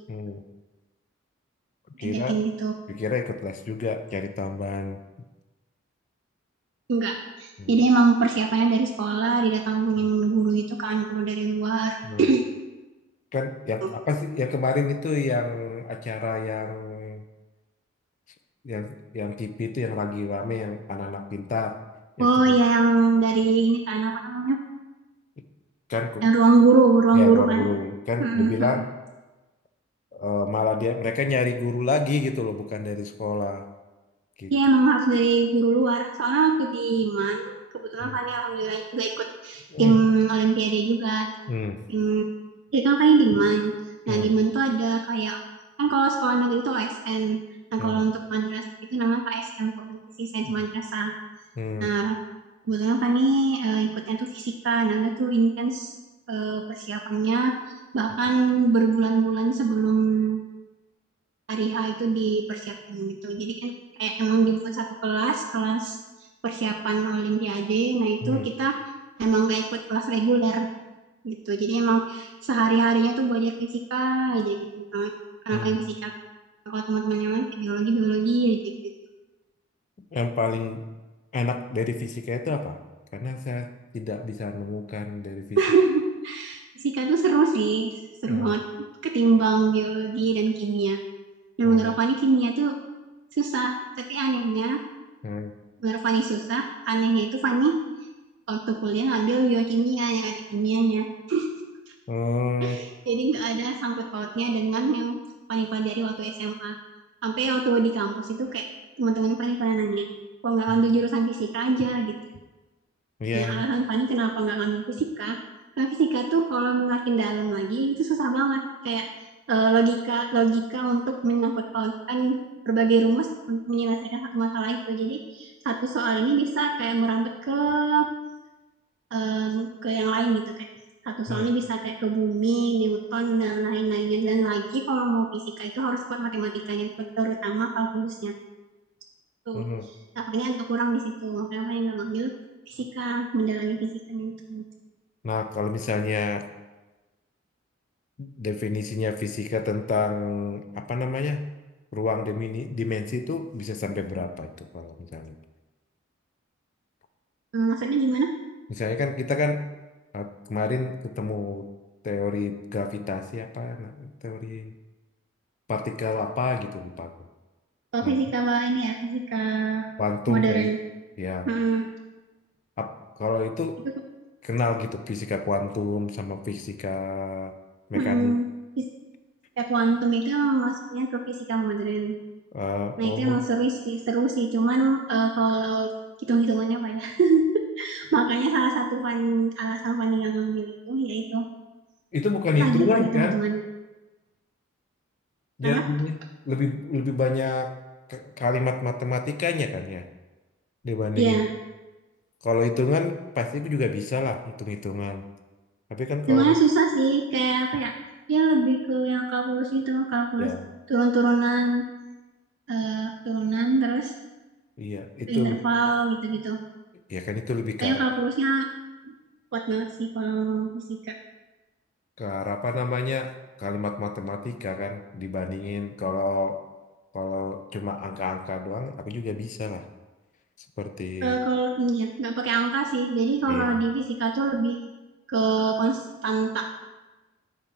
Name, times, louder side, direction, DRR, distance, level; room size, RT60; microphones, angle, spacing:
voice 1, 0.1-0.4 2.0-2.4 2.9-5.0 7.6-7.8 12.0-12.3 13.3-17.2 18.6-21.8 22.2-22.6 25.9-26.3 27.1-28.9 30.1-33.7 34.4-34.5 38.0-38.2 39.7-40.0 41.5-41.8 44.1-44.3 47.8-48.0 50.4-50.5 51.6-51.9 68.2-68.5 75.5-75.8 80.1-80.9 81.3-82.8 83.1-85.5 88.2-88.6 91.6-92.0 95.2-95.5 102.1-102.8 110.7-110.8 113.2-113.7 131.3-131.5 139.5-139.9 145.2-146.5 148.2-151.4 151.9-155.4 158.7-159.6 160.1-161.7 162.0-164.7 165.7-167.1 168.0-168.2 170.0-170.7 171.2-171.5 172.8-173.8 174.4-177.5 177.9-178.3 182.5-183.5 192.1-193.4 195.6-196.2 196.5-197.8 198.1-200.1 200.8-201.4 202.4-205.3 205.9-206.5 210.4-210.7 214.8-215.6 217.1-218.1 222.2-226.6 227.1-229.9 230.8-231.4 233.5-233.7, left 4 dB, 40° left, 10 dB, 0.3 m, -28 dB
voice 2, 2.0-2.7 6.9-12.4 13.8-13.9 22.2-24.6 26.2-27.7 28.2-28.8 34.5-37.6 37.9-41.5 41.9-42.2 42.7-43.7 44.1-45.4 45.8-47.4 47.7-48.6 48.9-51.2 51.8-52.2 52.7-55.9 56.3-60.4 61.5-63.7 64.0-66.0 66.4-68.7 69.2-70.7 71.2-75.1 75.5-76.1 76.7-78.7 85.6-88.0 88.2-88.6 89.0-91.0 91.6-92.8 93.3-94.8 95.8-97.8 98.5-101.6 102.6-105.2 105.5-106.8 107.2-108.6 109.0-110.1 110.4-112.1 113.3-115.4 115.8-119.0 119.5-122.4 122.7-128.1 129.1-130.7 131.0-138.4 139.5-139.6 140.2-142.3 142.7-144.6 157.5-158.3 167.9-169.9 170.3-170.8 171.5-171.9 177.9-178.4 178.8-178.9 179.6-182.2 183.0-185.9 186.2-191.5 192.6-193.6 195.6-195.8 201.2-201.5 206.3-207.9 208.3-210.5 210.9-211.8 212.7-214.1 215.3-216.6 217.8-218.7 219.1-219.2 219.5-221.1 231.2-234.8 235.3-236.7, right 4 dB, 65° right, 2 dB, 0.4 m, -24 dB
4.8 x 4.3 x 5.4 m, 1.1 s
head